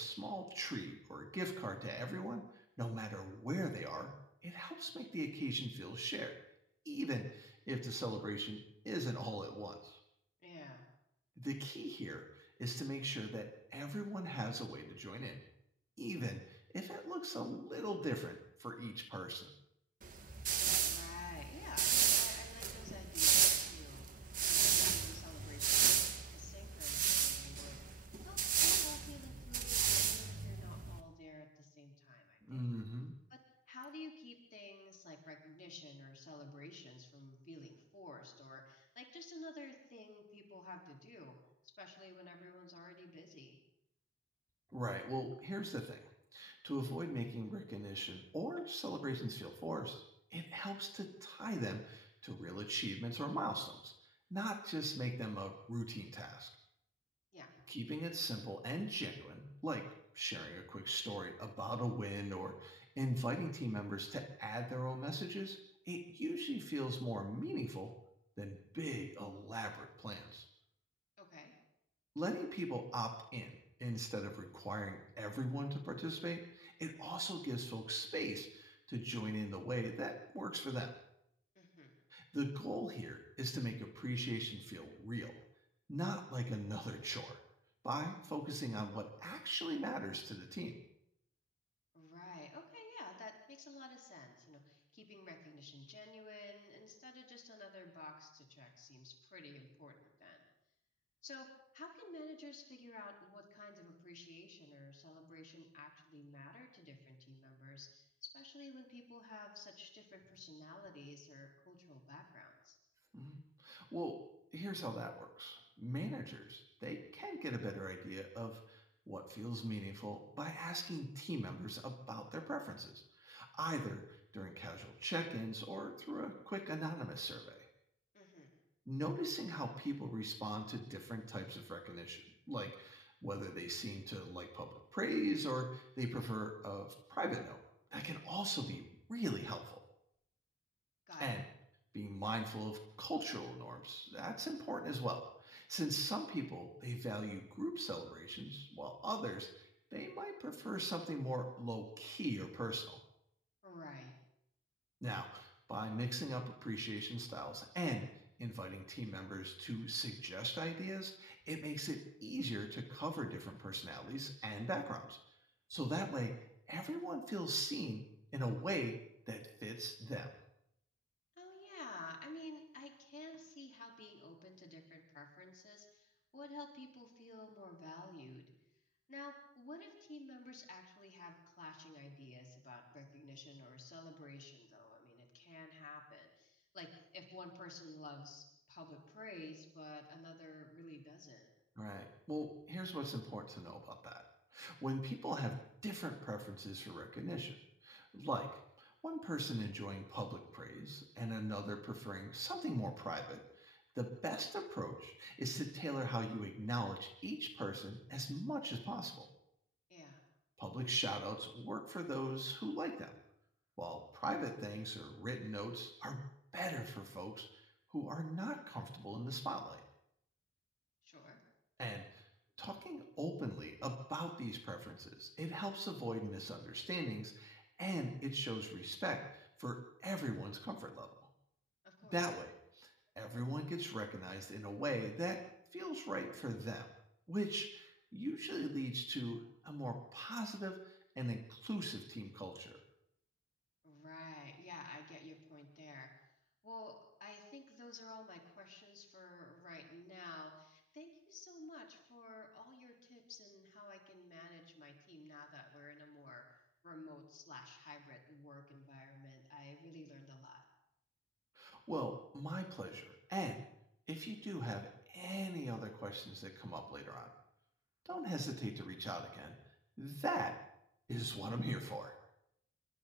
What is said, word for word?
small treat or a gift card to everyone, no matter where they are, it helps make the occasion feel shared, even if the celebration isn't all at once. Yeah. The key here is to make sure that everyone has a way to join in, even if it looks a little different for each person. Right. Yeah. I, I like those ideas too. Making the celebration asynchronous or help people feel included even if they're not all there at the same time, I think. hmm But how do you keep things like recognition or celebrations from feeling forced or like just another thing people have to do, especially when everyone's already busy? Right. Well, here's the thing. To avoid making recognition or celebrations feel forced, it helps to tie them to real achievements or milestones, not just make them a routine task. Yeah. Keeping it simple and genuine, like sharing a quick story about a win or inviting team members to add their own messages, it usually feels more meaningful than big, elaborate plans. Okay. Letting people opt in instead of requiring everyone to participate, it also gives folks space to join in the way that works for them. hmm The goal here is to make appreciation feel real, not like another chore, by focusing on what actually matters to the team. Right. Okay. Yeah, that makes a lot of sense. You know, keeping recognition genuine instead of just another box to check seems pretty important then. So, how can managers figure out what kinds of appreciation or celebration actually matter to different team members, especially when people have such different personalities or cultural backgrounds? Mhm. Well, here's how that works. Managers, they can get a better idea of what feels meaningful by asking team members about their preferences, either during casual check-ins or through a quick anonymous survey. hmm Noticing how people respond to different types of recognition, like whether they seem to like public praise or they prefer a private note, that can also be really helpful. Got it. And being mindful of cultural norms, that's important as well. Since some people they value group celebrations, while others they might prefer something more low key or personal. Right. Now, by mixing up appreciation styles and inviting team members to suggest ideas, it makes it easier to cover different personalities and backgrounds. So that way, everyone feels seen in a way that fits them. Oh, yeah. I mean, I can see how being open to different preferences would help people feel more valued. Now, what if team members actually have clashing ideas about recognition or celebration, though? I mean, it can happen. Like, if one person loves public praise, but another really doesn't. Right. Well, here's what's important to know about that. When people have different preferences for recognition, like one person enjoying public praise and another preferring something more private, the best approach is to tailor how you acknowledge each person as much as possible. Yeah. Public shoutouts work for those who like them, while private thanks or written notes are better for folks who are not comfortable in the spotlight. Sure. And talking openly about these preferences, it helps avoid misunderstandings and it shows respect for everyone's comfort level. Of That course. way, everyone gets recognized in a way that feels right for them, which usually leads to a more positive and inclusive team culture. Right. Yeah, I get your point there. Well, I think those are all my questions for right now. Thank you so much for all your tips and how I can manage my team now that we're in a more remote slash hybrid work environment. I really learned a lot. Well, my pleasure. And if you do have any other questions that come up later on, don't hesitate to reach out again. That is what I'm here for.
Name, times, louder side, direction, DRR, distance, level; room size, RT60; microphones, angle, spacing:
voice 1, 0.0-2.4 2.8-4.1 4.4-6.3 6.8-8.6 8.8-10.0 11.4-15.4 16.0-19.5 32.5-33.1 44.7-50.0 50.3-53.9 54.3-56.5 57.7-59.9 60.1-65.6 65.9-67.9 68.4-70.5 72.1-80.9 82.1-85.4 85.9-87.4 87.8-90.8 113.1-114.2 114.5-127.7 128.9-137.6 137.9-139.8 141.2-141.4 141.9-153.0 155.0-165.2 165.7-166.3 166.7-168.0 168.3-169.0 169.3-170.3 191.8-194.2 194.5-195.6 195.8-197.6 197.8-209.3 210.6-213.1 213.8-216.2 216.5-219.8 221.8-222.3 222.6-231.3 232.1-235.4 235.7-236.9 237.3-242.8 261.6-263.6 264.1-267.3 268.0-269.6 270.0-270.6 271.1-272.1, right 1 dB, 20° right, 4 dB, 2.6 m, -42 dB
voice 2, 10.4-10.9 20.8-28.0 28.2-32.7 33.3-33.4 33.7-41.4 41.6-43.6 57.3-57.5 71.2-71.5 81.6-82.0 91.9-100.4 101.2-112.8 128.1-128.6 141.1-141.3 153.6-154.1 171.4-178.5 179.1-191.5 209.9-210.2 221.0-221.4 231.8-232.2 243.8-246.3 246.6-246.9 247.2-260.6, left 2 dB, 45° left, 1 dB, 4.2 m, -53 dB
sound 1, 20.0-31.0, right 9 dB, 50° right, 1.8 m, -34 dB
27.0 x 24.0 x 4.1 m, 0.74 s
head